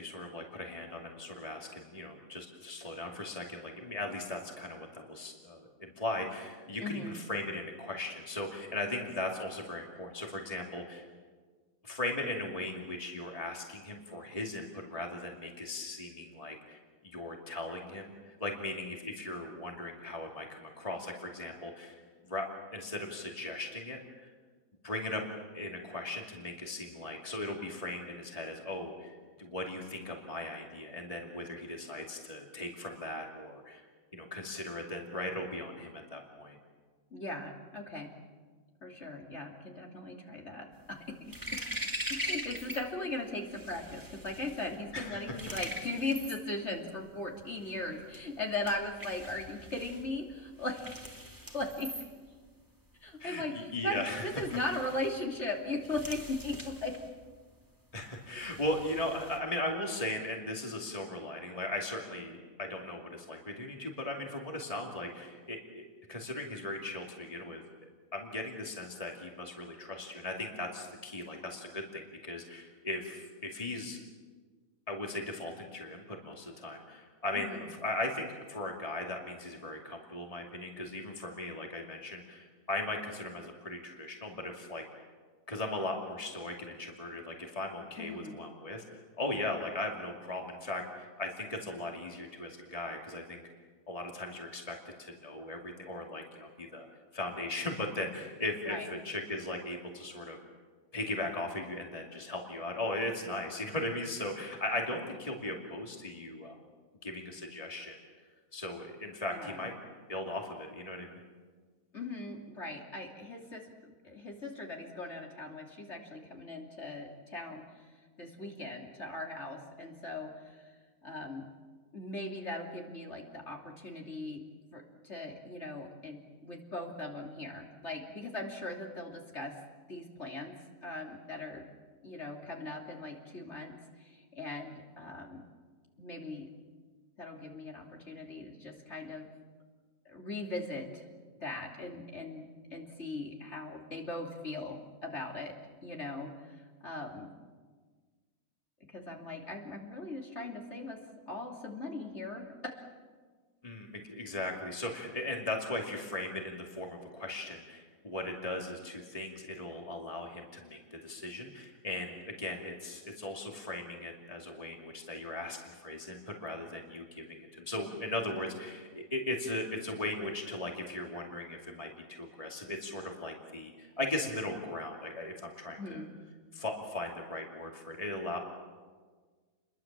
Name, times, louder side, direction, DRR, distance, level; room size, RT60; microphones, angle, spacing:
voice 1, 0.0-11.1 11.8-16.8 17.0-24.3 24.8-25.2 25.5-33.8 34.1-36.6 44.9-45.4 53.2-54.3 57.9-67.6 68.1-74.0 74.9-84.8 85.5-88.8 89.2-93.4 93.9-96.9 97.1-100.5 100.9-106.6 107.0-108.0 108.5-109.7 110.1-111.2 153.6-176.1 176.5-178.4, left 2 dB, 25° left, 1 dB, 2.6 m, -38 dB
voice 2, 6.8-7.2 37.1-38.1 38.8-41.6 42.1-51.2 51.5-51.9 53.0-56.9 77.3-77.7 88.0-88.3 98.6-98.9 109.3-109.6 111.9-117.7 118.2-120.6 121.0-121.5 121.9-124.4 124.7-129.5 129.9-130.6 130.8-131.7 132.0-135.4 136.0-136.5 137.2-139.3 140.0-141.1 141.4-146.5 146.8-147.3 148.9-152.7 175.8-176.1, left 2 dB, 55° left, 1 dB, 3.2 m, -39 dB
sound 1, 40.7-42.9 43.2-59.4, equal, 15° right, 2.4 m, -43 dB
30.0 x 22.5 x 7.5 m, 1.5 s
omnidirectional pair, 1.5 m